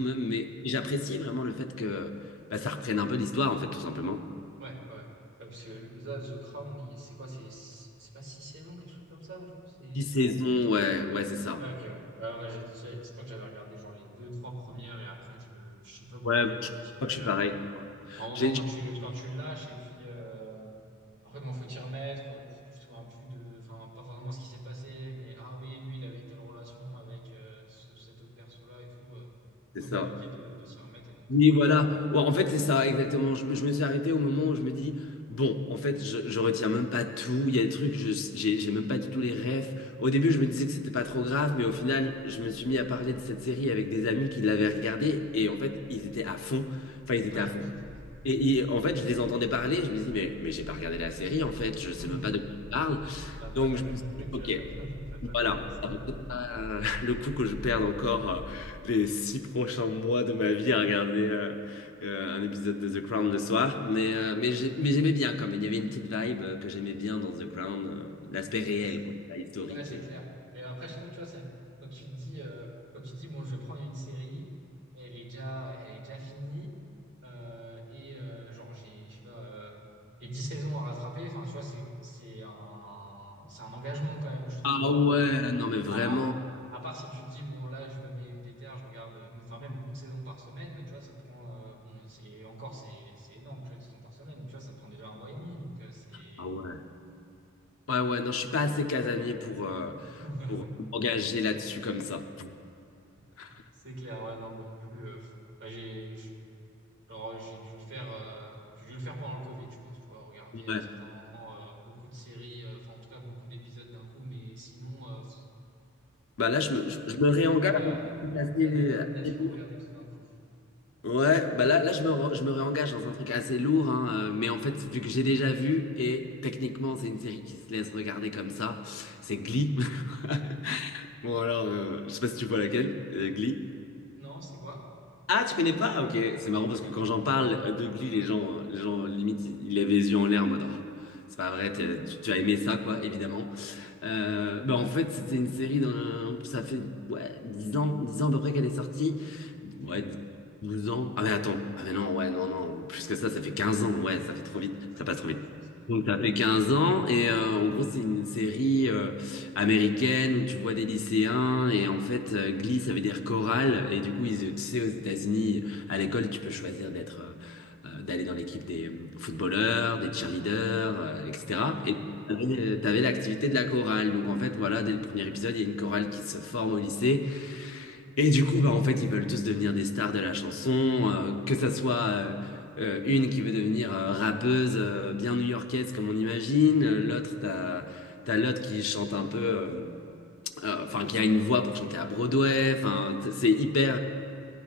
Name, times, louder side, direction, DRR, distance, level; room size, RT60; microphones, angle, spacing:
voice 1, 0.0-2.2 2.5-4.2 9.9-11.6 16.2-16.5 17.0-18.6 29.7-30.1 31.3-47.6 48.2-52.4 52.7-54.0 54.4-54.6 55.3-70.1 84.6-86.3 96.4-96.8 97.9-100.2 100.5-100.6 100.9-102.5 103.4-103.5 110.5-110.8 116.4-117.9 118.2-119.5 121.0-133.6 135.3-140.8 141.0-150.1 150.6-155.4 155.9-172.0 172.3-189.9 190.6-194.0, left 3 dB, 80° left, 6 dB, 0.6 m, -28 dB
voice 2, 4.6-5.1 5.4-10.1 11.6-16.7 17.0-17.3 18.2-20.7 21.2-29.3 29.7-31.3 47.3-48.0 52.0-52.4 53.0-56.2 68.7-68.9 69.7-70.3 70.5-71.5 71.8-74.5 74.9-76.7 77.2-79.8 80.2-85.1 85.9-86.2 86.7-96.5 100.0-100.7 103.8-105.3 105.6-106.3 107.1-115.4 116.7-116.8 117.3-118.1 118.6-120.3 134.2-134.8 149.7-150.1 154.9-155.5 155.7-155.9 171.5-172.0, right 1 dB, 60° right, -2 dB, 1.9 m, -42 dB
sound 1, 44.7-58.7, equal, 35° right, 2.4 m, -46 dB
16.5 x 10.5 x 2.4 m, 2.6 s
head